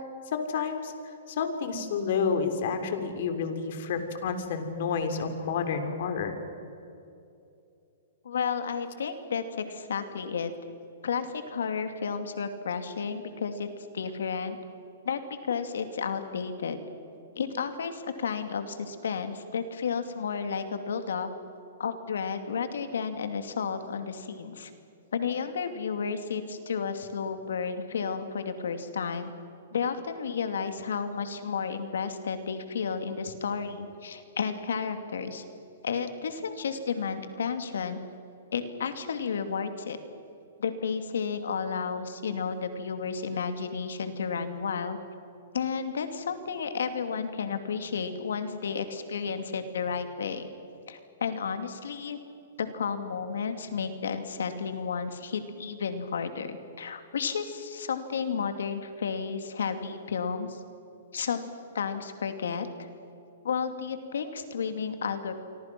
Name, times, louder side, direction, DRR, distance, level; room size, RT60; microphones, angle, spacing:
voice 1, 0.3-0.9 1.3-6.4 46.1-46.3, left 5 dB, 55° left, 7 dB, 3.3 m, -30 dB
voice 2, 8.2-10.5 11.0-13.7 13.9-14.6 15.0-16.8 17.4-21.3 21.8-24.7 25.1-29.3 29.7-35.4 35.8-38.0 38.5-40.0 40.6-45.0 45.5-50.5 50.9-52.2 52.6-60.6 61.1-61.5 61.7-62.7 63.4-65.3, left 6 dB, 85° left, 8 dB, 2.5 m, -32 dB
29.0 x 24.5 x 6.1 m, 2.7 s
hypercardioid pair, 155°, 0 cm